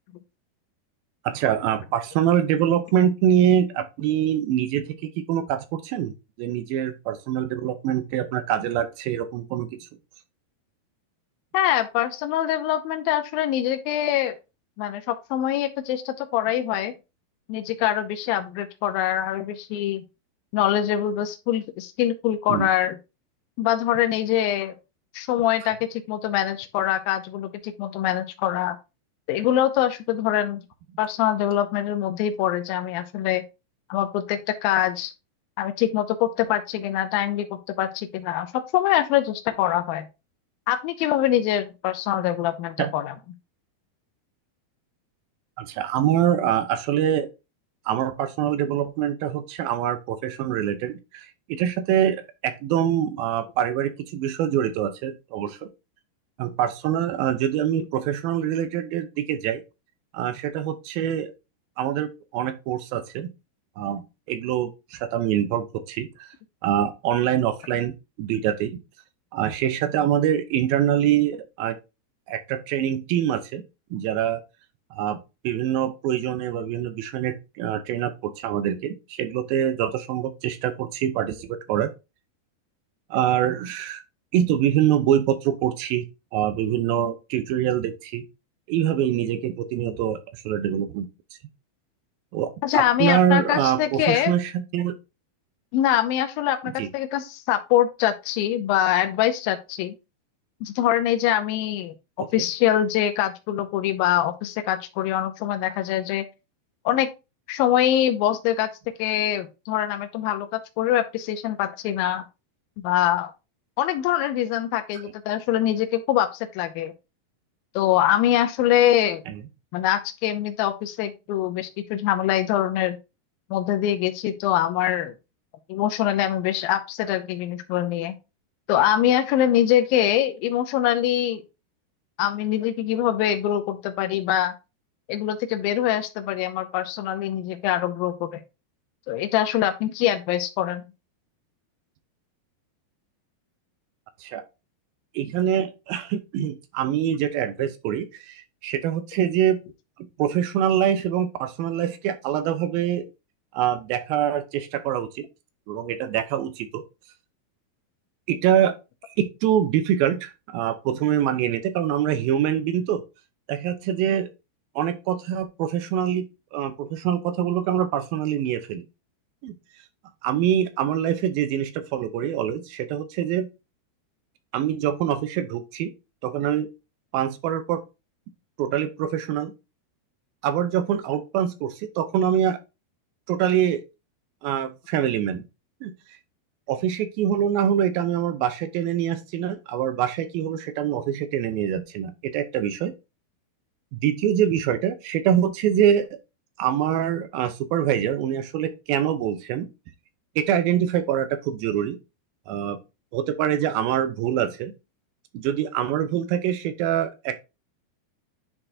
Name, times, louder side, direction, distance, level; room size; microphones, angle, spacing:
voice 1, 1.3-4.8 5.3-6.1 6.4-9.7 22.5-22.7 42.8-42.9 45.6-47.3 47.9-55.7 56.4-59.6 60.1-61.3 61.8-63.3 63.8-64.0 64.3-66.3 66.6-68.8 69.3-71.8 72.3-73.6 73.9-74.4 74.9-75.2 75.4-81.9 83.1-84.0 84.3-86.0 86.3-88.2 88.7-91.1 92.3-94.9 96.8-96.9 102.4-102.5 119.3-119.4 144.2-144.4 145.2-149.6 150.2-153.1 153.5-155.3 155.7-156.8 158.3-158.7 159.2-163.0 163.5-164.3 164.8-166.3 166.5-168.8 169.4-169.5 170.2-173.5 174.5-175.9 176.2-176.7 177.1-177.8 178.6-179.5 180.4-182.6 183.3-183.8 184.4-185.4 185.8-185.9 186.7-192.9 193.9-196.1 196.6-199.7 200.4-202.0 202.5-202.8 203.1-204.7 205.3-207.4, right 10 dB, 80° right, 2.2 m, -24 dB
voice 2, 11.5-14.4 14.8-16.9 17.5-20.0 20.5-23.0 23.6-24.7 25.1-28.8 29.3-30.6 31.0-33.4 33.9-35.1 35.6-40.1 40.7-43.1 92.6-94.3 95.7-99.9 100.6-106.2 106.9-107.1 107.5-108.7 109.0-112.3 112.8-113.3 113.8-116.9 117.8-119.2 119.7-123.0 123.5-125.1 125.7-128.2 128.7-131.4 132.2-134.5 135.1-138.4 139.1-140.8, left 12 dB, 80° left, 2.3 m, -24 dB
9.9 x 4.4 x 2.6 m
omnidirectional pair, 4.6 m